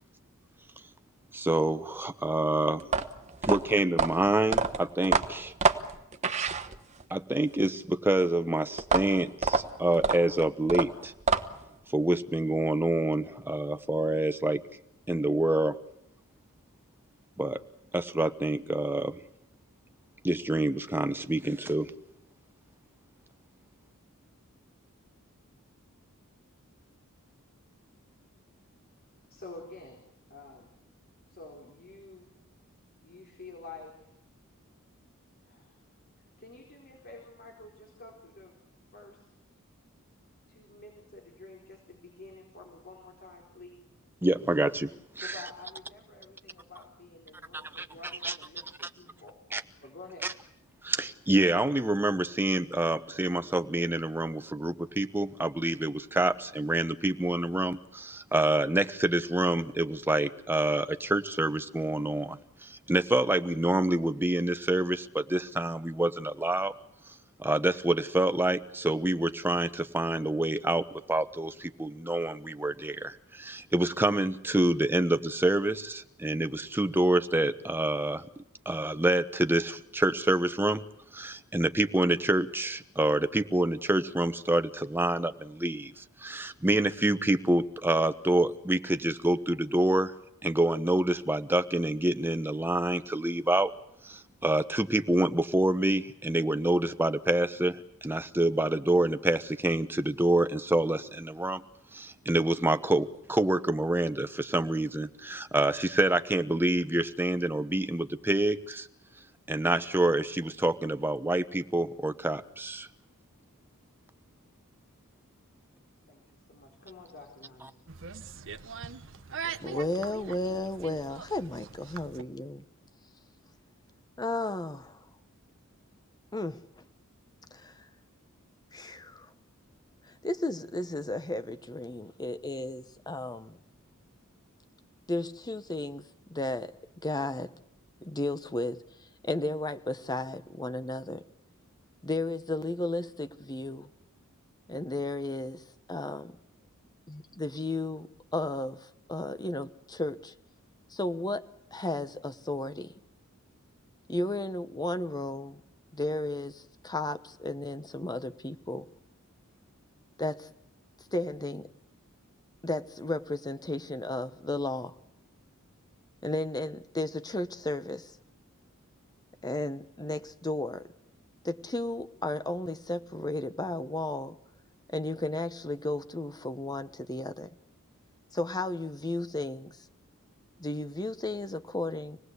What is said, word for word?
So, uh, what came to mind? I think I think it's because of my stance uh, as of late for what's been going on, uh, as far as like in the world. But that's what I think uh, this dream was kind of speaking to. So again, um, so you you feel like, can you do me a favor, Michael? Just go through the first two minutes of the dream, just the beginning for me one more time, please. Yep, I got you. Because I, I remember everything about being in the room with people. But go ahead. Yeah, I only remember seeing uh, seeing myself being in a room with a group of people. I believe it was cops and random people in the room. Uh, next to this room, it was like uh, a church service going on. And it felt like we normally would be in this service, but this time we wasn't allowed. Uh, that's what it felt like. So we were trying to find a way out without those people knowing we were there. It was coming to the end of the service, and it was two doors that uh, uh, led to this church service room. And the people in the church, or the people in the church room, started to line up and leave. Me and a few people uh, thought we could just go through the door and go unnoticed by ducking and getting in the line to leave out. Uh, two people went before me, and they were noticed by the pastor, and I stood by the door, and the pastor came to the door and saw us in the room. And it was my co- co-worker, Miranda, for some reason. Uh, she said, "I can't believe you're standing or beating with the pigs," and not sure if she was talking about white people or cops. One. All right. Well, well, well. Hi, Michael. How are you? Oh. Mm. This is this is a heavy dream. It is. Um, there's two things that God deals with, and they're right beside one another. There is the legalistic view, and there is um, the view of uh, you know church. So what has authority? You're in one room. There is cops, and then some other people. That's standing, that's representation of the law. And then and there's a church service, and next door. The two are only separated by a wall, and you can actually go through from one to the other. So how you view things, do you view things according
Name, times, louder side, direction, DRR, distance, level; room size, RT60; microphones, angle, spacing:
voice 1, 1.3-2.9 3.4-5.5 7.1-11.1 11.9-14.6 15.1-15.8 17.4-17.6 17.9-19.2 20.2-21.9 44.2-44.9 45.2-45.4 47.5-47.9 48.2-48.4 49.5-49.6 50.8-66.7 67.4-78.2 78.7-80.8 81.1-90.1 90.4-93.7 94.0-101.6 101.9-108.9 109.5-112.9, right 1 dB, 10° right, 10 dB, 1.0 m, -27 dB
sound 1, 2.8-7.1 8.8-11.7, right 4 dB, 30° right, 1.2 m, -27 dB
voice 2, 29.3-30.0 30.3-30.7 31.3-32.3 33.0-33.9 35.4-35.8 36.2-38.5 38.9-39.2 40.5-43.8 45.2-49.4 49.8-50.3 116.1-117.7, left 3 dB, 45° left, 1 dB, 4.4 m, -49 dB
sound 2, 117.9-122.2, right 6 dB, 60° right, 1.0 m, -41 dB
voice 3, 119.6-122.6 124.2-125.0 126.3-126.6 127.5-127.9 128.7-129.3 130.2-133.6 135.1-136.0 136.3-136.7 137.0-137.5 138.0-138.8 139.2-141.2 142.0-143.9 144.7-146.4 147.1-150.3 150.9-151.4 151.7-152.9 154.1-155.6 155.9-158.9 160.2-160.5 161.1-161.7 162.6-164.9 166.2-168.1 169.4-170.8 171.4-174.4 174.9-177.5 178.3-179.8 180.6-182.2, left 2 dB, 20° left, 12 dB, 1.0 m, -34 dB
26.5 x 19.0 x 8.2 m, 0.84 s
head